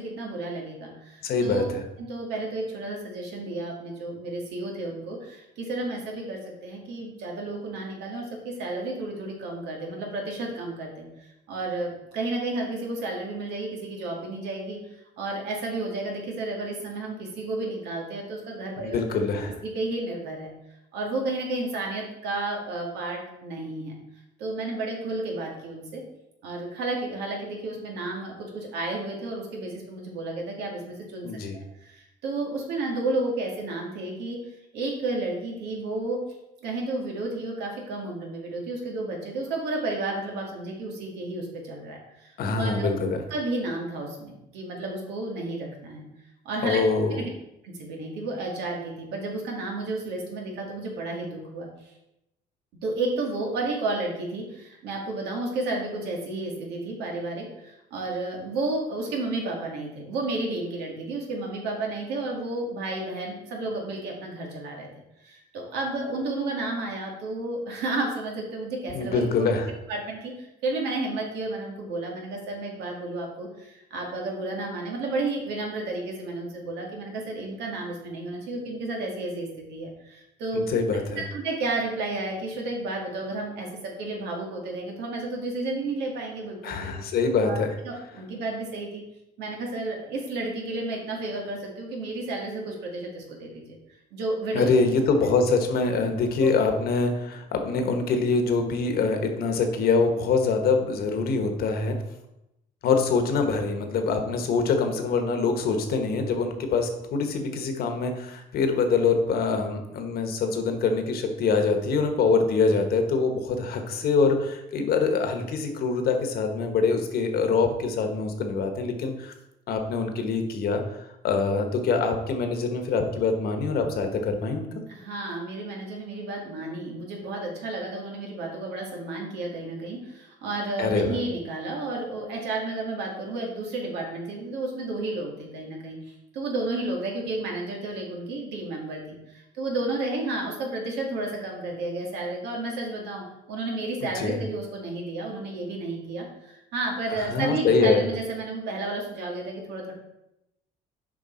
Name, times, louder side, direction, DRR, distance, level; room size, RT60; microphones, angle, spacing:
voice 1, 0.0-1.7 2.0-14.8 15.2-19.0 19.6-20.5 20.9-24.0 24.4-26.0 26.4-31.3 31.5-36.2 36.6-42.9 43.3-46.0 46.4-46.8 47.2-47.3 47.6-52.0 52.8-64.9 65.2-69.4 69.9-80.7 81.3-86.9 87.4-87.6 87.8-89.0 89.4-93.8 94.1-94.7 96.4-96.5 124.9-149.9, right 2 dB, 85° right, 0 dB, 2.1 m, -32 dB
voice 2, 1.2-1.6 18.8-19.5 31.2-31.6 42.4-43.2 46.6-47.2 68.9-69.7 80.5-81.2 86.6-87.7 94.5-101.9 102.8-119.3 119.7-120.8 121.2-124.8 130.8-131.1 144.1-144.4 147.1-148.0, left 4 dB, 65° left, 5 dB, 1.3 m, -24 dB
6.6 x 5.1 x 4.4 m, 0.86 s
cardioid pair, 110°, 17 cm